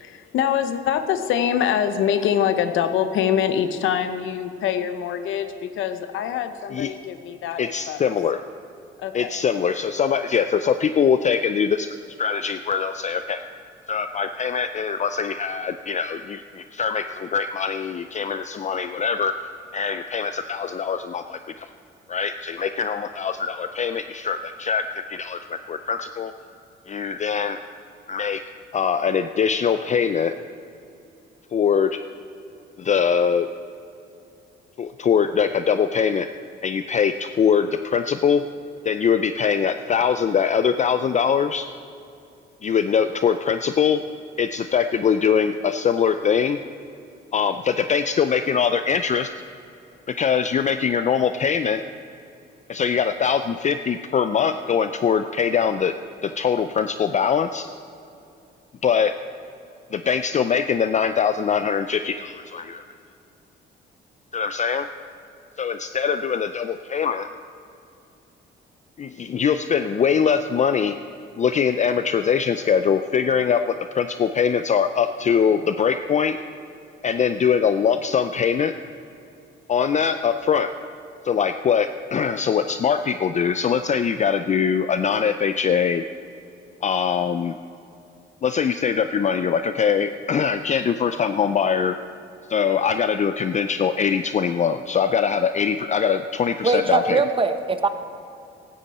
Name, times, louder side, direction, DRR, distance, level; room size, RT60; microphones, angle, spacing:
voice 1, 0.0-8.0 9.0-9.3, left 9 dB, 80° left, 9 dB, 0.9 m, -24 dB
voice 2, 7.6-8.4 9.1-11.9 12.2-13.4 13.9-19.3 19.7-21.7 22.1-26.3 26.9-27.6 28.1-28.4 28.7-30.4 31.5-32.0 32.8-33.5 34.8-36.3 36.6-38.4 38.8-41.7 42.6-44.0 44.4-46.6 47.3-49.3 50.1-51.8 52.7-55.9 56.2-57.7 58.8-59.1 59.9-62.8 64.3-64.9 65.6-67.3 69.0-71.0 71.4-76.4 77.0-78.7 79.7-80.7 81.2-86.0 86.8-87.6 88.4-92.0 92.5-97.2, left 7 dB, 35° left, 10 dB, 0.4 m, -22 dB
voice 3, 96.6-97.9, right 4 dB, 25° right, 9 dB, 1.0 m, -21 dB
15.0 x 12.0 x 4.2 m, 2.6 s
cardioid pair, 90°, 20 cm